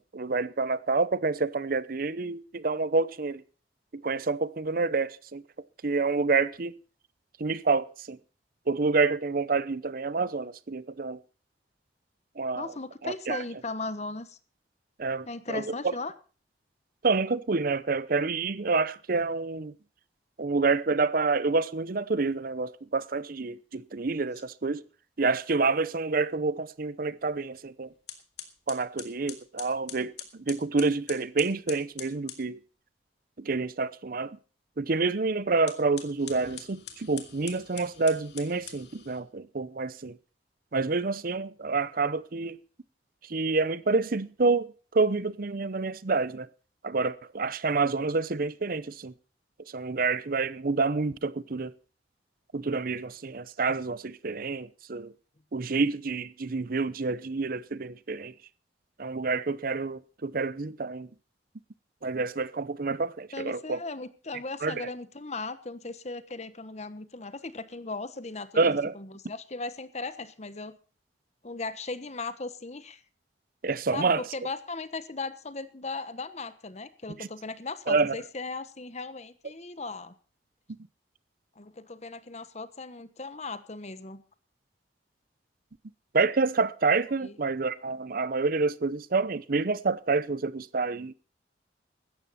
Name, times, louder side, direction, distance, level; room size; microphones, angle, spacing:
voice 1, 0.1-3.4 3.9-5.4 5.8-6.7 7.4-8.2 8.7-11.2 12.4-12.7 13.0-13.4 15.0-15.7 17.0-19.7 20.4-24.8 25.2-27.9 28.7-32.6 33.4-34.4 34.8-40.2 40.7-42.6 43.3-46.5 46.8-49.1 49.7-51.7 52.5-55.1 55.5-58.3 59.0-61.1 62.0-63.8 64.6-64.9 68.6-68.9 73.6-74.2 77.2-77.3 77.9-78.2 86.1-91.1, right 4 dB, 50° right, 0.7 m, -28 dB
voice 2, 12.5-14.4 15.3-16.1 63.3-70.8 71.4-73.0 73.9-80.1 81.6-84.2 87.2-87.4, left 3 dB, 40° left, 1.1 m, -37 dB
sound 1, 27.5-27.7 28.1-32.5 35.5-39.2, left 9 dB, 65° left, 2.7 m, -44 dB
16.5 x 13.0 x 4.2 m
head